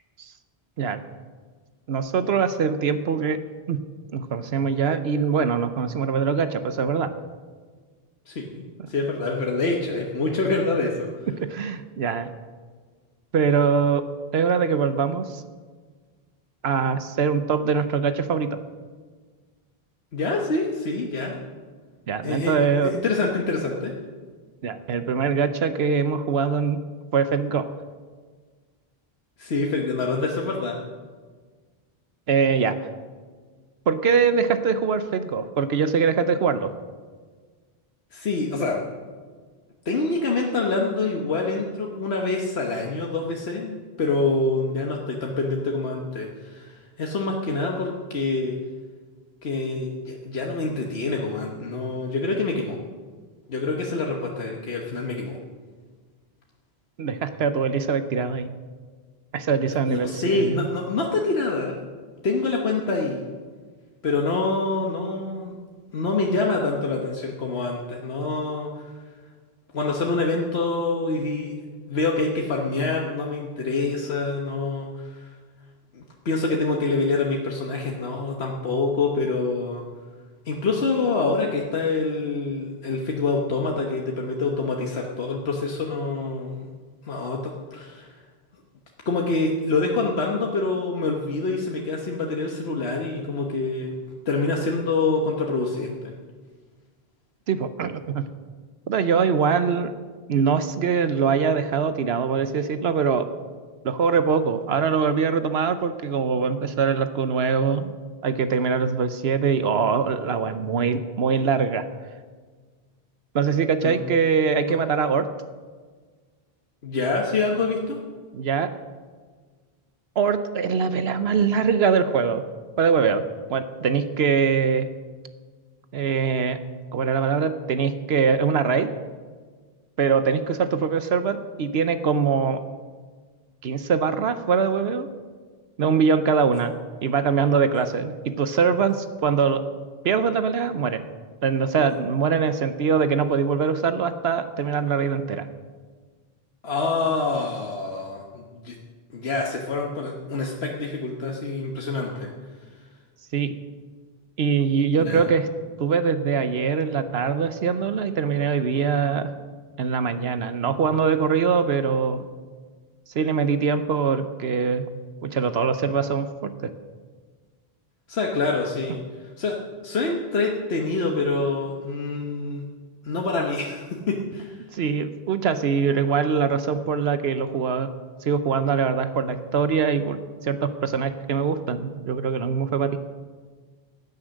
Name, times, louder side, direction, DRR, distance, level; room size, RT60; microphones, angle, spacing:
voice 1, 1.9-3.4 3.7-3.8 4.1-7.1 8.8-8.9 11.5-12.3 13.3-14.1 14.3-15.4 16.6-18.6 22.1-22.9 24.6-26.8 27.1-27.7 32.3-32.9 33.9-36.7 57.0-58.5 59.3-60.7 97.5-98.3 98.9-99.9 100.3-103.3 103.8-107.9 108.2-111.9 113.3-115.3 118.3-118.7 120.2-122.4 122.8-123.2 123.5-124.9 125.9-126.6 126.9-128.9 130.0-132.6 133.6-135.1 135.8-136.7 137.0-139.6 140.0-141.1 141.4-145.5 153.3-153.5 154.4-155.5 155.8-159.3 159.8-162.2 163.1-164.9 165.2-166.7 174.7-177.9 178.2-183.0, right 6 dB, 80° right, 11 dB, 1.0 m, -23 dB
voice 2, 8.3-11.1 20.1-21.4 22.2-23.9 29.4-30.8 38.1-38.8 39.8-48.5 49.4-52.8 53.5-55.4 59.7-61.7 62.2-63.3 64.0-65.6 65.9-68.9 69.7-71.5 71.9-75.3 75.9-79.8 80.4-86.7 87.0-88.2 89.0-94.0 94.2-96.0 113.8-114.0 114.7-114.8 116.8-118.0 136.5-136.6 146.6-148.7 149.1-152.3 154.9-155.3 168.1-169.0 169.4-172.7 173.0-174.6, left 3 dB, 85° left, 0 dB, 1.5 m, -26 dB
16.0 x 9.6 x 6.4 m, 1.5 s
omnidirectional pair, 1.0 m